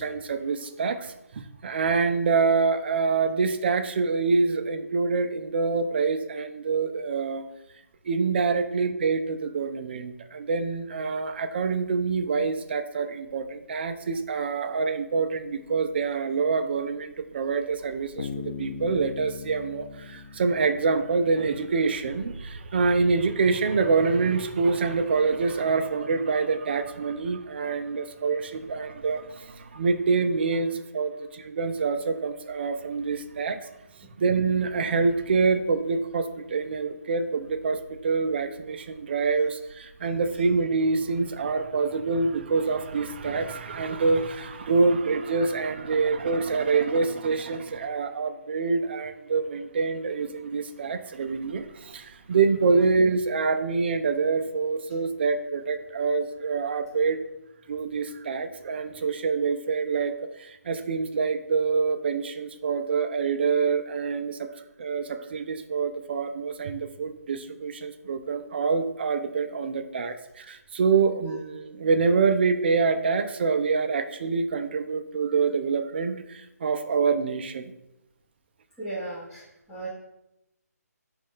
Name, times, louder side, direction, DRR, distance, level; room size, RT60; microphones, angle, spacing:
voice 1, 0.0-7.4 8.0-33.7 34.2-57.2 57.7-64.5 64.8-77.7, right 4 dB, 40° right, 9 dB, 0.3 m, -26 dB
Bass guitar, 18.2-21.7, left 6 dB, 45° left, 0.3 m, -39 dB
voice 2, 78.8-79.9, right 2 dB, 10° left, -10 dB, 0.9 m, -36 dB
4.9 x 2.4 x 3.7 m, 0.88 s
figure-of-eight pair, 150°, 9 cm